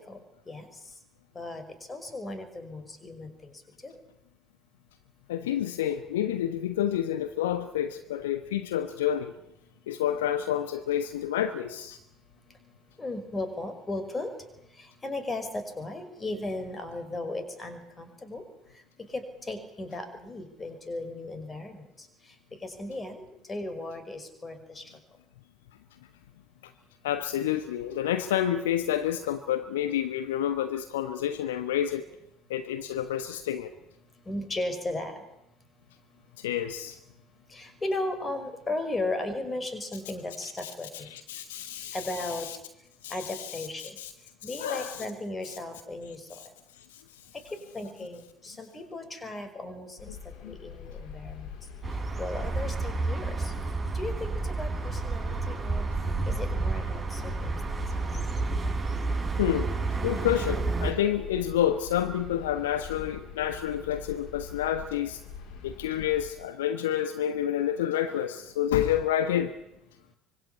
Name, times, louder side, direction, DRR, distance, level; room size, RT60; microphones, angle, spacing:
voice 1, 1.9-3.3 3.8-4.0 13.0-14.3 15.0-18.4 19.1-21.8 22.6-24.8 34.3-35.2 37.5-41.1 41.9-42.5 43.1-44.0 44.4-46.2 47.7-51.5 52.2-53.5 53.9-54.3 54.6-55.9 56.3-57.6, left 2 dB, 20° left, 9 dB, 5.7 m, -36 dB
voice 2, 5.3-9.3 9.9-12.0 27.0-32.0 32.5-33.7 36.4-37.0 40.6-42.6 43.0-44.1 44.4-45.0 46.9-47.0 50.4-50.6 55.5-55.6 59.4-59.7 60.0-65.2 65.6-69.5, left 10 dB, 70° left, 10 dB, 1.2 m, -29 dB
sound 1, 50.0-66.3, left 7 dB, 55° left, 4.5 m, -44 dB
sound 2, 51.8-60.9, right 3 dB, 15° right, 6.4 m, -30 dB
25.0 x 23.5 x 8.6 m, 0.81 s
figure-of-eight pair, 60°, 0 cm